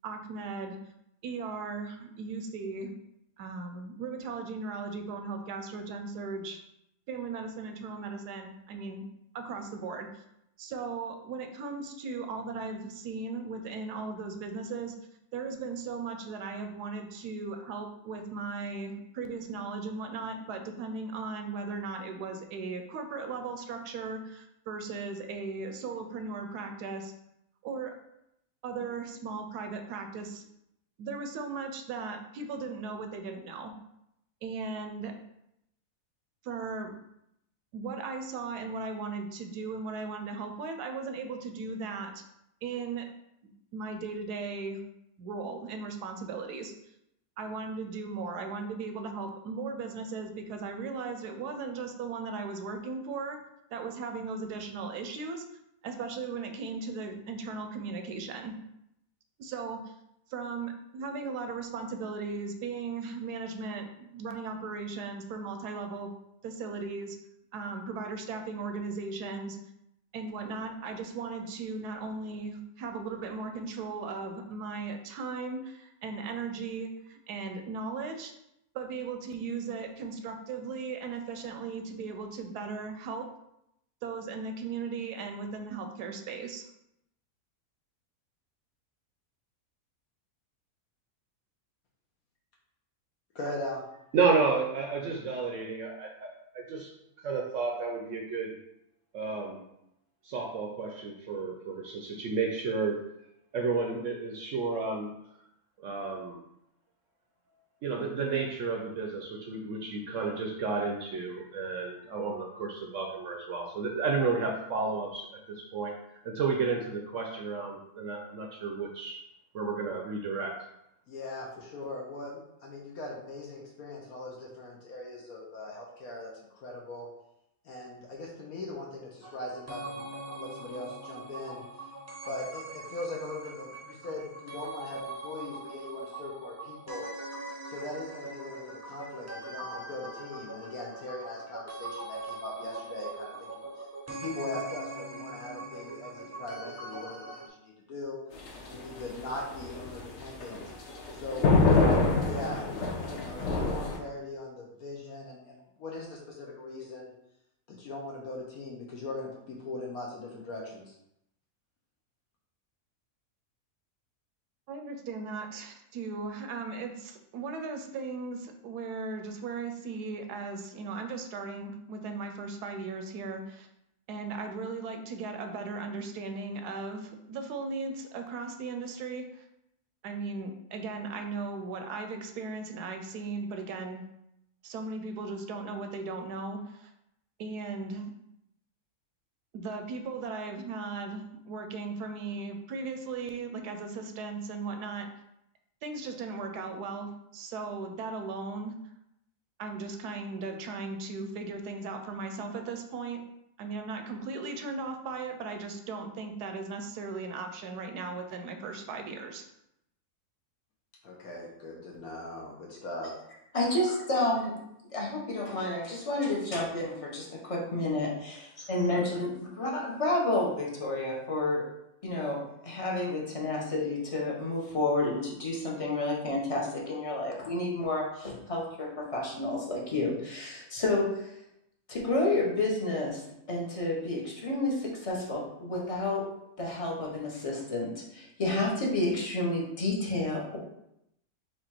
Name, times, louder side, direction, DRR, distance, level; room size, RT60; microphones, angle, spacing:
voice 1, 0.0-0.8 1.2-2.9 3.4-6.6 7.1-9.1 9.3-10.2 10.6-14.9 15.3-27.1 27.6-28.0 28.6-30.5 31.0-33.7 34.4-35.1 36.4-36.9 37.7-42.2 42.6-43.1 43.4-44.8 45.2-46.7 47.4-53.4 53.7-55.4 55.8-58.6 59.4-59.8 60.3-66.1 66.4-67.2 67.5-69.6 70.1-78.3 78.7-83.3 84.0-86.6 164.7-173.7 174.1-179.4 180.0-184.1 184.6-186.9 187.4-188.1 189.5-195.1 195.8-198.8 199.6-203.2 203.6-209.4, right 4 dB, 85° right, 6 dB, 1.2 m, -37 dB
voice 2, 93.3-93.8 121.1-127.1 127.6-131.6 132.3-137.1 137.6-148.2 148.7-150.7 151.1-151.6 152.2-157.1 157.7-160.9 211.0-213.1, left 2 dB, 70° left, -2 dB, 1.2 m, -40 dB
voice 3, 94.1-98.6 99.1-99.6 100.2-103.0 103.5-105.1 105.8-106.4 107.8-116.0 116.2-119.2 119.5-120.6, right 4 dB, 65° right, 2 dB, 0.8 m, -32 dB
sound 1, 129.2-147.5, right 2 dB, 15° right, 0.5 m, -42 dB
sound 2, 148.3-154.0, left 3 dB, 55° left, 0.9 m, -26 dB
voice 4, 213.5-214.6 214.9-221.6 222.0-222.4 222.6-231.3 231.9-233.2 233.5-236.2 236.6-240.6, left 2 dB, 30° left, -2 dB, 0.7 m, -30 dB
4.6 x 2.5 x 4.3 m, 0.80 s
omnidirectional pair, 1.6 m